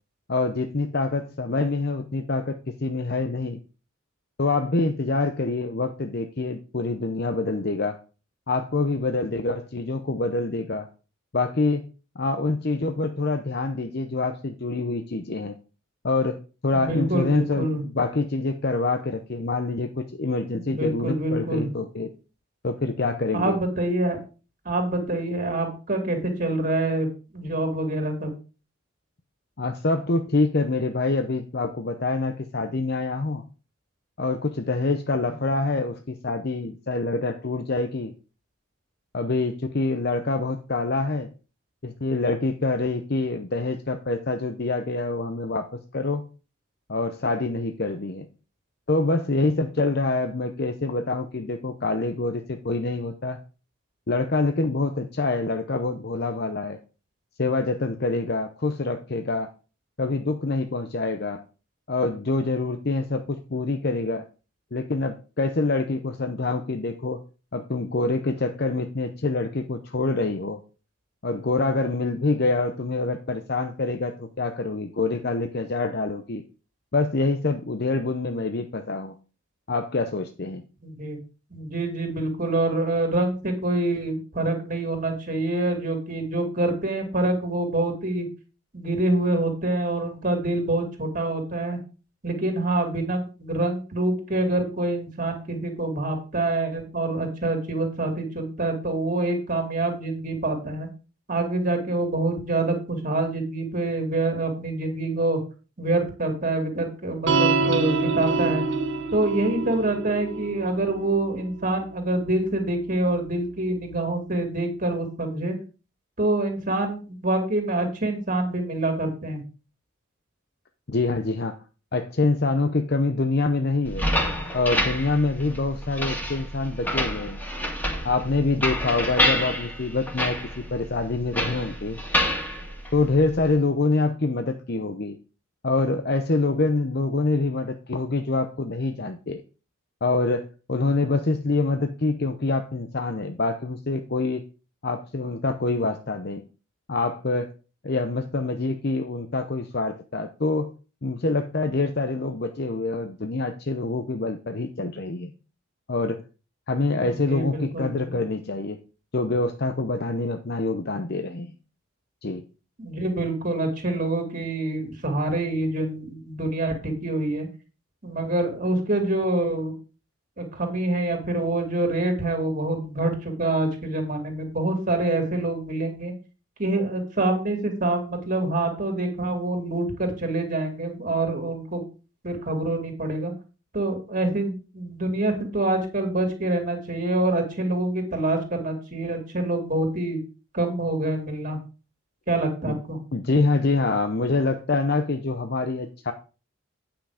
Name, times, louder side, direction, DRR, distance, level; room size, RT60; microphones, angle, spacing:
voice 1, 0.3-3.6 4.4-8.0 8.5-10.9 11.3-11.9 12.2-15.6 16.0-22.1 22.6-23.6 29.6-33.4 34.2-38.1 39.1-41.3 41.8-46.3 46.9-48.3 48.9-53.4 54.1-56.8 57.4-59.5 60.0-61.4 61.9-64.2 64.7-67.2 67.5-70.6 71.2-76.4 76.9-79.1 79.7-80.6 120.9-121.6 121.9-124.0 124.5-127.4 128.0-132.0 132.9-135.2 135.6-139.4 140.0-144.4 144.8-146.4 146.9-147.5 147.8-150.7 151.0-155.3 155.9-156.2 156.7-158.8 159.1-161.5 162.2-162.4 192.7-192.8 193.1-196.1, left 3 dB, 50° left, 6 dB, 0.7 m, -26 dB
voice 2, 16.7-17.8 20.5-21.7 23.3-24.2 24.6-27.1 27.3-28.3 80.8-81.2 81.5-88.3 88.7-91.8 92.2-100.9 101.3-105.4 105.8-108.6 109.1-115.6 116.2-119.4 157.0-158.2 162.8-167.5 168.0-169.7 170.4-176.1 176.6-181.8 182.2-183.3 183.7-190.2 190.5-191.6 192.3-193.0, right 2 dB, 40° right, 4 dB, 2.6 m, -26 dB
sound 1, 107.3-113.9, right 4 dB, 60° right, 1.0 m, -28 dB
sound 2, 123.8-133.5, left 1 dB, 10° left, 1.9 m, -28 dB
9.7 x 5.9 x 5.0 m, 0.34 s
head